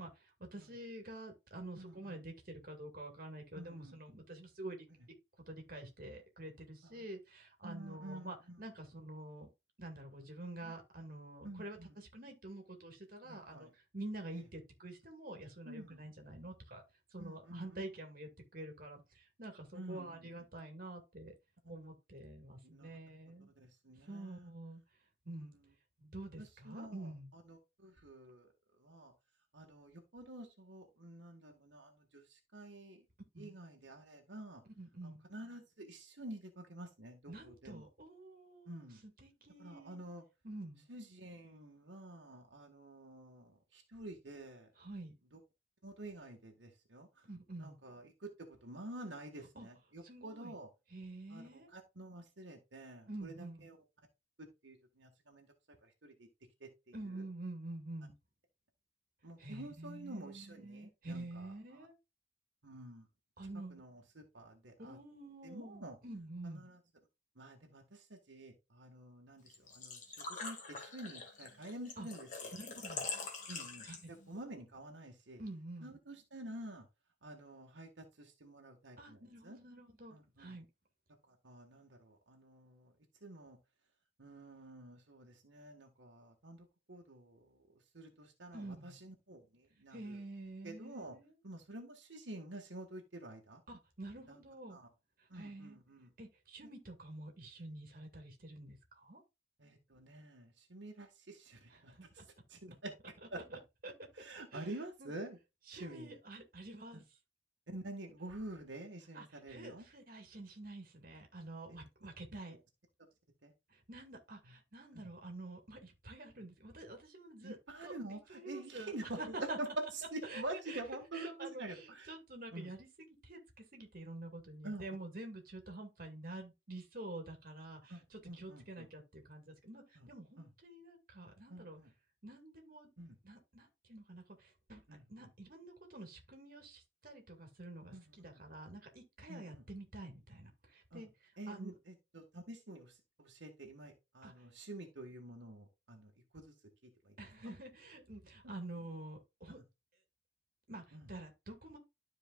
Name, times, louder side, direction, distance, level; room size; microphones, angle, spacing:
voice 1, 0.0-9.5 9.8-11.8 12.1-16.8 17.1-21.3 21.7-23.5 24.1-24.8 25.2-25.6 26.0-27.3 33.3-33.6 34.8-35.2 37.3-38.9 39.2-40.0 40.4-40.8 44.8-45.2 47.2-47.8 49.6-49.7 50.0-50.5 50.9-51.7 53.1-53.7 56.9-58.1 59.4-62.0 63.4-63.8 64.8-66.6 72.0-72.1 72.6-73.1 73.9-74.1 75.4-76.0 79.0-80.7 88.5-88.9 89.9-91.3 93.7-94.8 95.2-95.8 96.2-99.2 101.7-102.3 103.3-104.2 104.5-105.1 105.7-107.0 109.1-112.6 113.7-117.6 117.8-117.9 118.3-119.6 120.2-120.8 121.1-122.9 123.2-131.8 132.2-132.9 133.2-134.8 135.1-141.1 141.5-141.7 144.2-144.5 147.2-149.6 150.7-151.8, right 2 dB, 50° right, 2.0 m, -48 dB
voice 2, 1.7-2.2 3.5-4.0 4.9-5.0 6.8-7.0 7.6-8.6 10.6-10.7 11.4-12.0 13.2-13.7 14.3-14.4 15.6-16.0 17.2-17.8 19.7-20.3 22.7-23.0 23.5-24.5 25.5-25.6 26.4-28.5 28.8-29.1 29.5-33.0 33.4-34.6 35.0-37.9 38.6-39.0 39.6-40.2 40.9-44.7 45.3-45.4 45.8-47.2 47.6-50.7 51.3-53.8 54.6-55.5 55.8-56.3 56.6-57.2 59.2-61.5 62.6-63.1 63.7-65.0 65.4-66.0 66.4-66.8 67.3-72.5 73.5-75.4 75.8-76.9 77.2-79.6 80.1-80.6 81.3-82.9 83.2-83.6 84.2-87.6 87.9-90.2 90.6-91.2 91.4-93.6 94.3-94.4 94.7-94.9 95.3-96.1 99.6-102.9 103.3-103.4 104.1-105.4 105.7-106.1 106.9-107.0 107.7-109.8 113.4-113.5 114.4-114.5 114.9-115.1 116.3-116.4 117.4-119.7 119.9-122.1 122.5-122.7 124.6-124.9 127.9-128.9 129.9-130.1 130.4-130.5 131.5-131.9 133.0-133.2 134.9-135.3 137.9-138.2 139.3-139.6 140.9-141.1 141.4-146.5 146.8-147.1 148.4-148.5 150.9-151.1, right 1 dB, 75° right, 1.6 m, -49 dB
Engine / Trickle dribble / Fill (with liquid), 69.5-74.3, left 4 dB, 40° left, 2.2 m, -44 dB
12.5 x 4.6 x 2.4 m
head